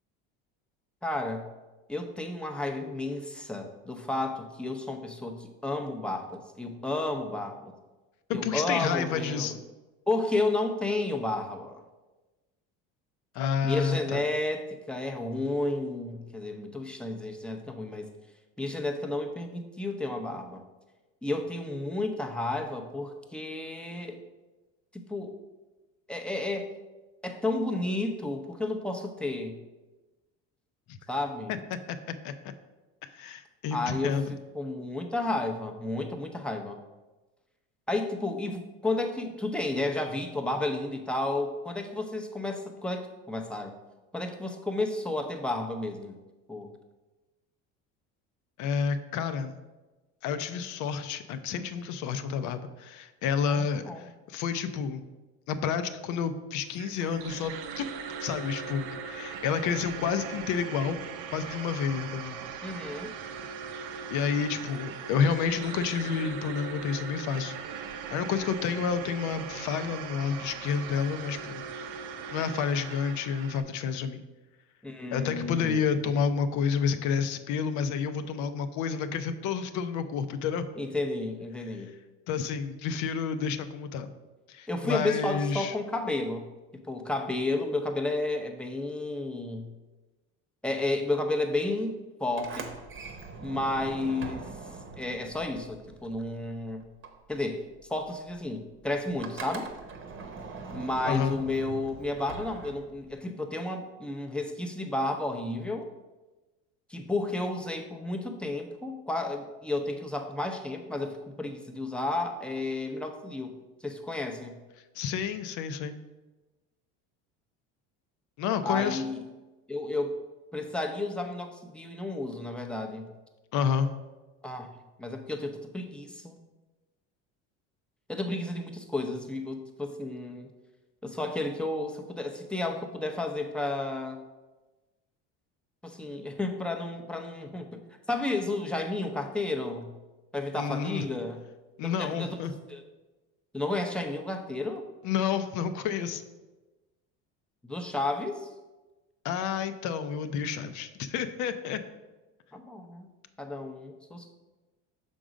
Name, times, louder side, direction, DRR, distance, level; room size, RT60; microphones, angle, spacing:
voice 1, 1.0-1.5 1.9-7.7 8.3-9.5 10.1-11.8 13.6-18.1 18.6-20.6 21.2-24.2 24.9-25.3 26.1-26.7 27.2-29.6 31.1-31.6 33.7-36.8 37.9-43.7 44.1-46.2 46.5-46.7 53.5-54.1 62.6-63.1 74.8-75.8 76.1-76.2 80.8-81.9 84.7-86.5 86.7-89.7 90.6-92.7 93.4-94.5 95.0-96.8 97.3-97.6 97.9-99.7 100.7-105.9 106.9-114.6 118.6-119.2 119.7-120.2 120.5-123.1 124.4-124.7 125.0-126.4 128.1-130.5 131.0-134.2 135.8-137.8 138.1-139.9 140.3-141.4 141.8-142.8 143.5-144.8 147.6-148.5 152.5-153.1 153.4-154.3, left 2 dB, 5° left, 3 dB, 0.6 m, -32 dB
voice 2, 8.3-9.6 13.3-14.2 30.9-31.0 31.7-32.0 32.2-32.5 33.0-34.3 48.6-49.5 50.2-55.0 55.5-57.9 58.2-61.0 61.3-62.4 64.1-71.6 72.3-74.2 75.1-80.7 81.7-81.9 82.3-84.1 84.5-85.7 101.0-101.4 114.9-116.0 118.4-119.0 123.5-123.9 140.6-141.1 141.8-142.5 145.0-146.2 149.2-151.8, left 6 dB, 65° left, 10 dB, 0.6 m, -30 dB
sound 1, 56.6-73.6, right 6 dB, 70° right, 0.7 m, -40 dB
Sliding door, 92.3-96.5 96.8-103.2, right 4 dB, 40° right, 0.9 m, -42 dB
6.1 x 3.8 x 5.0 m, 1.2 s
supercardioid pair, 105°, 32 cm